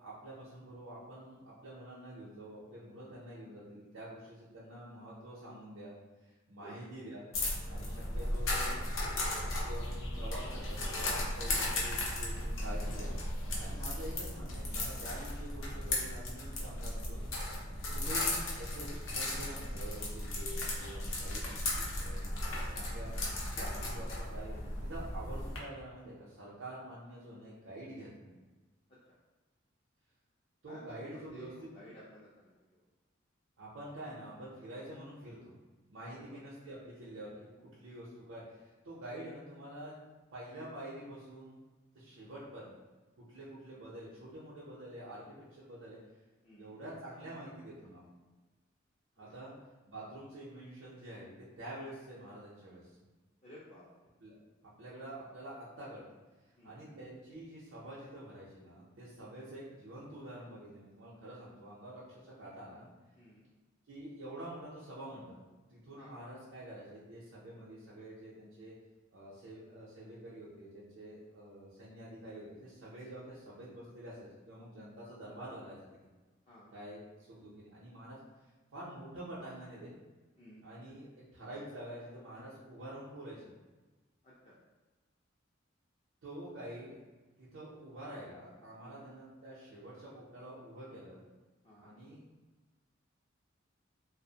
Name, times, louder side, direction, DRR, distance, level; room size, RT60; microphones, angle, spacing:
voice 1, 0.0-5.9 6.2-7.2 7.7-8.8 9.6-13.1 13.6-17.2 17.5-17.6 17.9-21.5 21.9-22.3 22.7-23.1 23.5-28.3 30.6-31.7 33.6-35.5 35.9-40.0 40.3-41.6 41.9-42.7 43.2-46.0 46.6-48.0 49.2-49.5 49.9-53.0 54.2-54.4 54.6-56.0 56.6-62.9 63.9-65.3 65.7-68.7 69.1-76.0 76.7-78.2 78.7-79.9 80.6-81.1 81.3-83.5 86.2-87.0 87.4-91.2 91.8-92.2, right 1 dB, 75° right, -8 dB, 0.6 m, -47 dB
sound 1, 7.3-25.6, left 1 dB, 85° left, 0.6 m, -36 dB
voice 2, 30.7-32.8 36.0-36.4 46.4-46.7 49.2-49.5 53.4-53.9 56.6-56.9 63.2-63.5 65.9-66.1 76.5-76.7 80.4-80.6 84.2-84.6 88.8-89.0 91.6-91.9, equal, 30° left, -8 dB, 0.4 m, -55 dB
2.5 x 2.0 x 2.7 m, 1.2 s
head